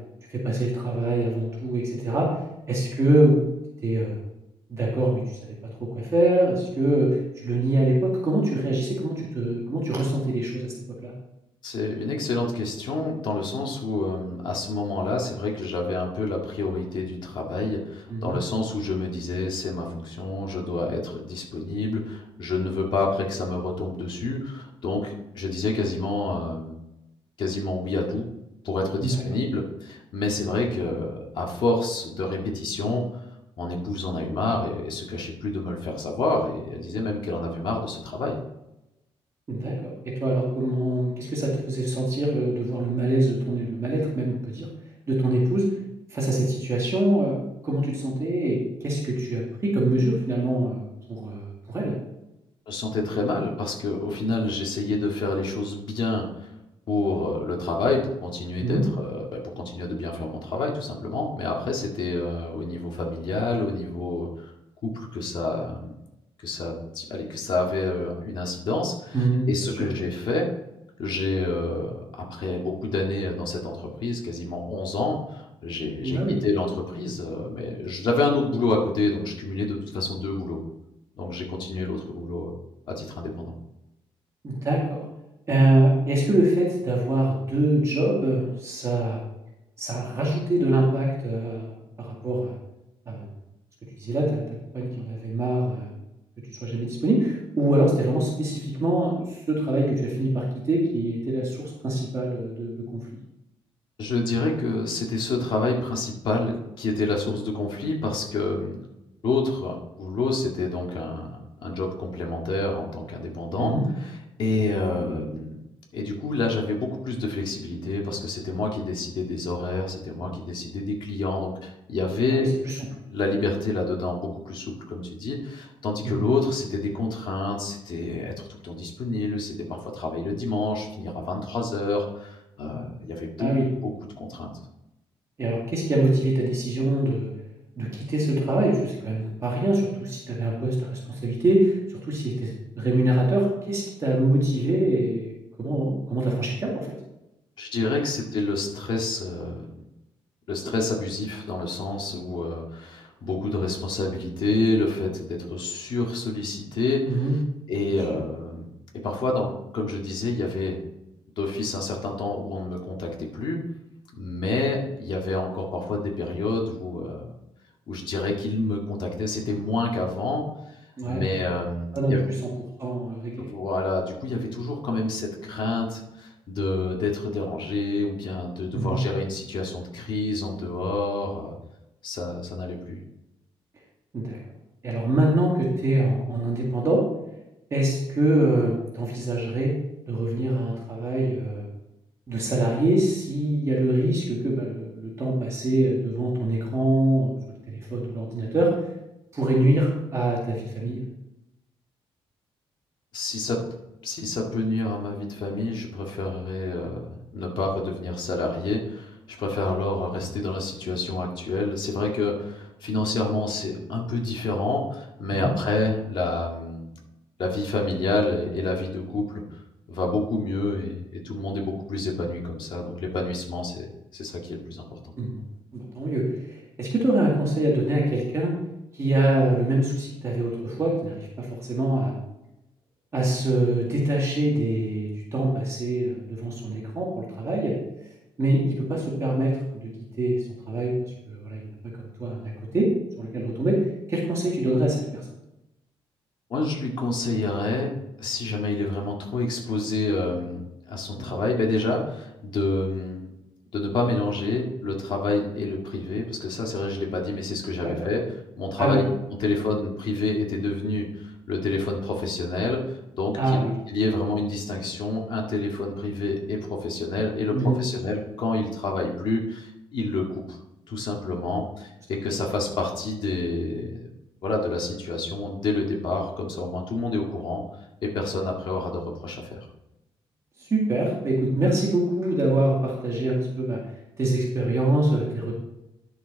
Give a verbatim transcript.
tu fais passer le travail avant tout et cetera. Est-ce que tu étais, heu, d'accord, mais tu savais pas trop quoi faire? Est-ce que, heu, tu le niais à l'époque? Comment tu réagissais? Comment tu te comment tu ressentais les choses à cette époque-là? C'est une excellente question dans le sens où, hem, à ce moment-là, c'est vrai que j'avais un peu la priorité du travail, Mmh dans le mh. sens où je me disais: «C'est ma fonction, je dois être disponible, je ne veux pas après que ça me retombe dessus». Donc je disais quasiment, hem, quasiment oui à tout pour être D'accord. disponible. Mais c'est vrai qu'à force de répétition, mon épouse en a eu marre et et se cachait plus de me le faire savoir et elle disait même qu'elle en avait marre de ce travail. D'accord et toi alors comment qu'est-ce que ça te faisait sentir de de voir le malaise de ton é le mal-être même on peut dire, de ton épouse face à cette situation? Heu, comment tu te sentais et qu'est-ce que tu as pris comme mesure finalement, heu, pour, heu, pour elle? Je me sentais très mal parce qu'au final, j'essayais de faire les choses bien pour, heu, le travail, pour continuer Mmh mh. d'être, heu, bah, pour continuer de bien faire mon travail tout simplement. Mais après c'était, heu, au niveau familial, au niveau couple que ça que ça ti allez, que ça avait, heu, une incidence et Mmh, bien ce que sûr. j'ai fait, j'ai, heu, après beaucoup d'années dans cette entreprise, quasiment onze ans, j'ai j'ai Ah oui. quitté l'entreprise, heu, mais j'avais un autre boulot à côté, donc je cumulais de toute façon deux boulots. Donc j'ai continué l'autre boulot, heu, à titre indépendant. D'accord. Heu, est-ce que le fait d'avoir deux jobs, ça ça a rajouté de l'impact, heu, par rapport à à ce que tu disais là, ta ta compagne qui en avait marre, heu, que tu sois jamais disponible? Ou alors c'était vraiment spécifiquement ce travail que tu as fini par quitter qui était la source principale, heu, de de conflit? Je dirais que c'était ce travail principal qui était la source de conflit parce que, mmh, l'autre boulot, c'était donc un un job complémentaire en tant qu'indépendant Mmh. et hem et du coup, là, j'avais beaucoup plus de flexibilité parce que c'était moi qui décidais des horaires, c'était moi qui décidais des clients, donc il y Ah oui, avait c'est plus souple. la liberté là-dedans, beaucoup plus souple comme tu dis. Tandis que Mmh. l'autre, c'était des contraintes, c'était être tout le temps disponible, c'était parfois travailler le dimanche, finir à vingt-trois heures, heu, il y avait Ah beaucoup, oui. beaucoup de contraintes. Et alors qu'est-ce qui a motivé ta décision de de quitter ce travail? Parce que c'est quand même pas rien, surtout si tu avais un poste à responsabilité, surtout s'il était rémunérateur. Qu'est-ce qui t'a motivé et comment comment tu as franchi le cap, en fait? Je dirais que c'était le stress, heu, le stress abusif dans le sens où, heu, beaucoup de responsabilités, le fait d'être sursollicité Mmh. Bien et sûr. hem et parfois dans comme je disais, il y avait d'office un certain temps où on ne me contactait plus, mais il y avait encore parfois des périodes où, heu, où je dirais qu'ils me contactaient. C'était moins qu'avant, Ouais, mais hem, pas il non y avait plus cent pour cent, heu, réglé. voilà, du coup, il y avait toujours quand même cette crainte de d'être dérangé ou bien de devoir Mmh. gérer une situation de crise en dehors, heu, ça ça n'allait plus. D'accord et alors maintenant que tu es en en indépendant, est-ce que, heu, tu envisagerais de revenir à un travail, heu, de salarié s'il y a le risque que, bah, le le temps passé, heu, devant ton écran, heu, soit le téléphone ou l'ordinateur, pourrait nuire à ta vie de famille? Si ça p si ça peut nuire à ma vie de famille, je préférerais, heu, ne pas redevenir salarié. Je préfère alors rester dans la situation actuelle. C'est vrai que financièrement, c'est un peu différent, mais Mmh. après la, mmh, la vie familiale et la vie de couple va beaucoup mieux et et tout le monde est beaucoup plus épanoui comme ça. Donc l'épanouissement, c'est c'est ça qui est le plus important. Mmh. Bah, tant mieux. Est-ce que tu aurais un conseil à donner à quelqu'un qui a le même souci que tu avais autrefois, qui n'arrive pas forcément à à se détacher des du temps passé, heu, devant son écran pour le travail, mais il peut pas se permettre de quitter son travail parce que, voilà, il n'a pas comme toi un à côté sur lequel retomber. Quel conseil tu donnerais à cette personne? Moi, je lui conseillerais, si jamais il est vraiment trop exposé, hem, à son travail, bah, déjà de, mmh, de ne pas mélanger le travail et le privé. Parce que ça, c'est vrai, je ne l'ai pas dit, mais c'est ce que j'avais D'accord. fait. Mon Ah oui. travail, mon téléphone privé était devenu le téléphone professionnel, donc Ah qu'il oui. qu'il y ait vraiment une distinction, un téléphone privé et professionnel et le Mmh. Bien sûr. professionnel, quand il travaille plus, il le coupe, tout simplement C'est et que ça fasse partie des voilà, de la situation dès le départ, comme ça au moins tout le monde est au courant et personne après aura de reproches à faire. super. Bah, écoute, merci beaucoup d'avoir partagé un petit peu, bah, tes expériences, heu, tes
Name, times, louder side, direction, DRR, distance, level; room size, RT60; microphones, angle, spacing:
voice 1, 0.3-2.4 2.7-3.4 3.8-4.2 4.7-10.7 11.0-11.1 18.1-18.3 29.0-29.2 39.5-44.7 45.1-45.7 46.1-52.0 58.6-58.8 69.1-69.5 76.0-76.4 84.4-85.1 85.5-89.2 89.8-92.6 93.1-93.3 94.0-94.4 94.7-95.9 96.5-103.0 113.6-113.8 122.3-122.8 126.0-126.2 133.4-133.7 135.4-137.3 137.8-146.9 157.0-157.4 158.0-158.2 171.0-171.3 171.9-172.1 172.8-173.5 178.7-179.0 184.1-184.4 184.8-187.0 187.7-189.7 190.1-191.6 192.3-197.3 197.7-198.7 199.3-201.0 215.3-215.5 225.2-225.4 225.7-228.5 228.9-232.2 233.1-237.7 238.4-239.9 240.2-240.9 241.3-241.6 242.0-242.9 243.2-245.1 251.2-251.3 257.8-258.1 258.8-259.0 263.4-263.7 267.5-267.8 280.6-283.8 284.2-285.5, right 1 dB, 30° right, -3 dB, 2.1 m, -24 dB
voice 2, 11.6-26.8 27.4-28.3 28.6-33.0 33.6-38.4 52.7-56.5 56.9-64.5 64.8-65.9 66.4-70.5 71.0-80.6 81.2-82.5 82.9-83.5 104.0-108.8 109.2-113.7 114.0-114.1 114.4-115.6 115.9-122.5 123.1-133.5 133.8-133.9 134.2-134.5 147.6-149.7 150.5-157.2 157.7-158.7 159.0-160.8 161.4-163.6 164.2-167.3 167.9-170.4 171.0-172.2 173.4-181.5 182.0-183.0 203.1-203.6 204.0-216.9 217.4-219.4 219.9-223.9 224.1-225.0 246.5-253.2 253.7-258.2 258.6-259.0 259.4-270.6 270.9-274.1 274.4-277.6 278.0-279.7, left 2 dB, 55° left, 0 dB, 2.0 m, -28 dB
11.0 x 6.6 x 4.1 m, 0.90 s
cardioid pair, 160°, 10 cm